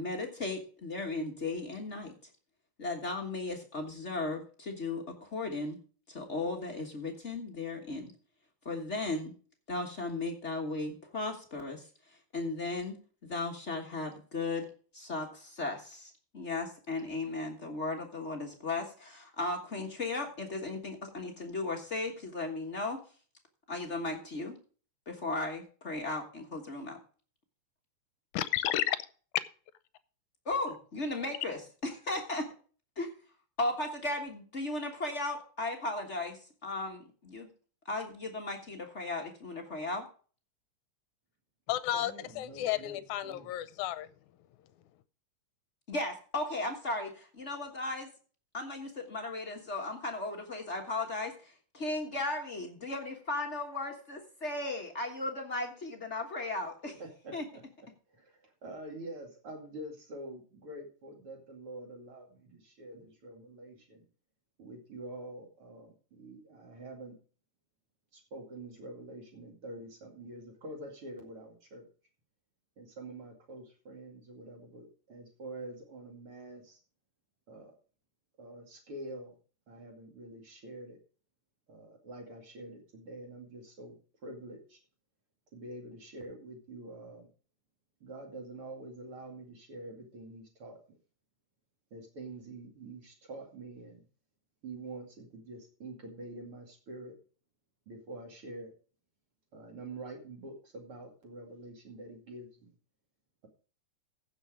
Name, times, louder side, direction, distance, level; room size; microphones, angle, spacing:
voice 1, 0.0-2.1 2.8-5.8 6.1-8.1 8.6-9.3 9.7-11.8 12.3-13.0 13.2-14.7 14.9-23.0 23.7-24.5 25.1-27.0 30.4-31.6 32.0-32.5 33.0-33.1 33.6-37.5 37.9-40.0 45.9-48.1 48.5-57.0 57.3-57.4, left 2 dB, 50° left, 0.8 m, -36 dB
voice 2, 28.3-29.0 41.7-44.2, left 13 dB, 75° left, 2.0 m, -32 dB
voice 3, 41.9-43.5 57.0-57.6 58.1-64.0 64.6-67.1 68.1-71.9 72.8-76.8 77.5-77.7 78.4-79.4 79.7-81.0 81.7-84.0 84.2-84.8 85.5-87.3 88.0-91.0 91.9-94.0 94.6-97.2 97.9-98.7 99.5-102.7, right 2 dB, 45° right, 3.0 m, -46 dB
15.5 x 6.3 x 4.9 m
omnidirectional pair, 3.6 m